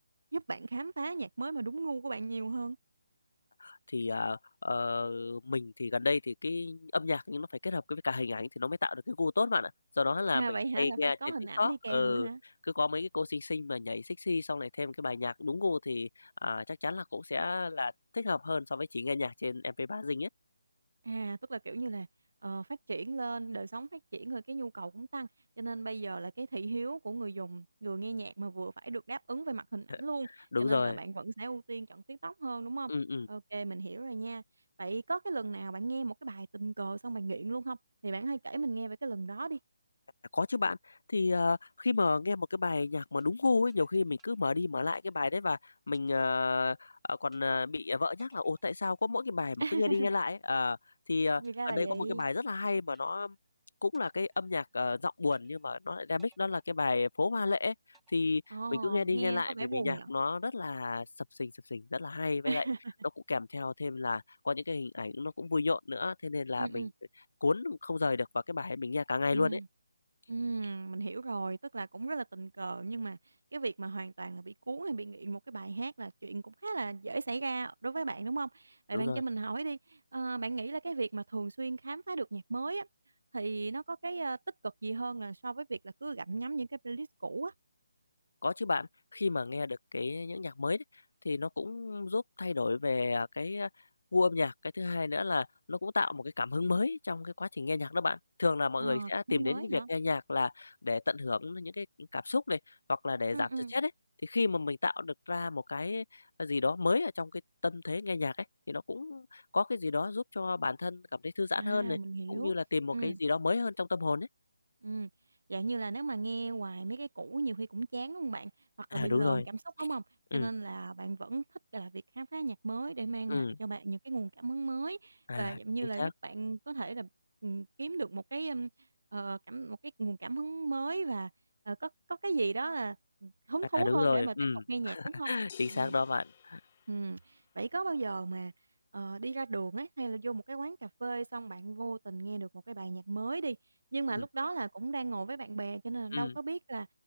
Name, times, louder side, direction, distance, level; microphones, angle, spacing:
voice 1, 0.3-2.8 10.3-12.4 21.0-22.1 22.4-25.3 25.6-30.3 30.6-32.9 33.3-34.4 34.8-37.8 38.0-39.6 49.6-50.1 51.4-52.3 58.5-60.1 62.4-62.9 66.6-66.9 69.3-69.7 70.3-73.2 73.5-82.9 83.3-84.4 84.6-87.5 98.8-99.9 103.3-103.7 111.6-112.5 112.9-113.2 114.8-115.1 115.5-118.5 118.8-120.0 120.3-121.4 121.7-127.1 127.4-128.7 129.1-131.3 131.7-133.0 133.2-134.3 134.7-135.3 135.7-136.0 136.9-137.2 137.6-138.5 138.9-143.6 143.9-146.9, right 3 dB, 80° right, 0.4 m, -36 dB
voice 2, 3.6-9.7 10.0-10.4 10.8-12.3 12.8-20.3 30.5-31.0 32.9-33.3 40.3-50.8 51.1-53.3 53.8-57.7 58.1-61.1 61.4-62.7 63.3-66.9 67.4-69.6 78.9-79.2 88.4-90.8 91.2-93.7 94.1-102.6 102.9-103.9 104.2-108.4 108.7-112.0 112.3-114.3 118.9-119.5 120.3-120.5 123.3-123.6 125.3-125.6 126.0-126.1 133.8-136.6 144.1-144.3 146.1-146.3, left 3 dB, 75° left, 0.4 m, -32 dB
sound 1, 43.2-45.5 45.9-47.0 47.3-47.9 48.2-49.5 49.9-53.5 53.9-55.0 55.3-55.9 56.2-57.5 57.9-59.0, right 9 dB, 5° right, 3.7 m, -72 dB
sound 2, 135.5-137.5, left 8 dB, 30° left, 0.6 m, -53 dB
hypercardioid pair, 170°, 0 cm